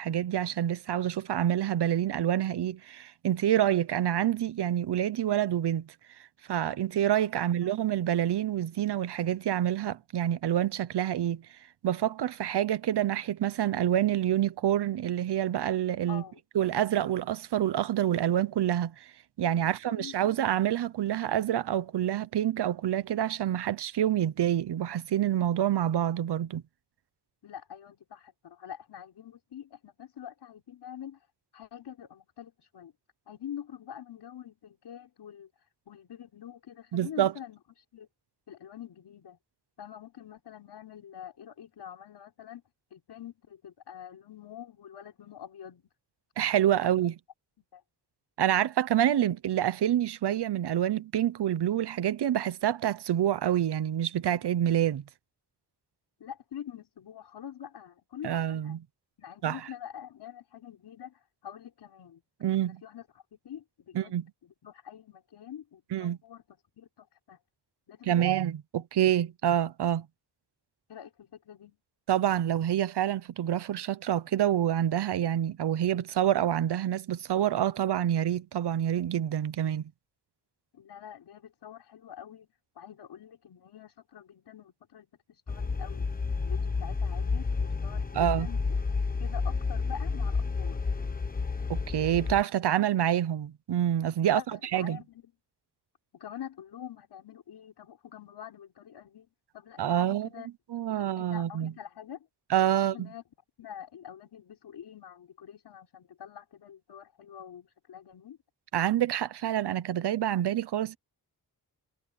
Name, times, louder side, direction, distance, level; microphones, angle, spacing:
voice 1, 0.0-5.9 6.5-11.4 11.8-16.2 16.5-19.1 19.4-26.6 36.9-37.3 46.4-47.1 48.4-55.0 58.2-58.8 59.4-59.6 62.4-62.8 63.9-64.2 65.9-66.2 68.1-70.1 72.1-79.9 88.1-88.5 91.7-94.4 94.7-95.0 99.8-100.3 100.7-101.7 102.5-102.9 108.7-111.0, right 11 dB, 80° right, 1.0 m, -27 dB
voice 2, 7.4-7.7 16.1-16.4 19.6-20.2 27.4-31.2 31.5-32.9 33.3-35.5 35.9-37.6 37.9-38.1 38.5-39.4 39.8-42.6 42.9-45.9 46.8-47.1 47.7-47.8 56.2-58.8 59.2-62.2 62.6-63.0 63.3-67.4 67.9-68.3 70.9-71.8 80.7-82.5 82.8-86.1 86.4-88.8 89.2-90.8 94.3-95.2 96.1-100.5 100.9-102.3 102.7-103.2 103.6-108.4, left 9 dB, 80° left, 4.3 m, -46 dB
sound 1, 85.5-92.4, left 4 dB, 20° left, 1.2 m, -30 dB
wide cardioid pair, 160°, 40 cm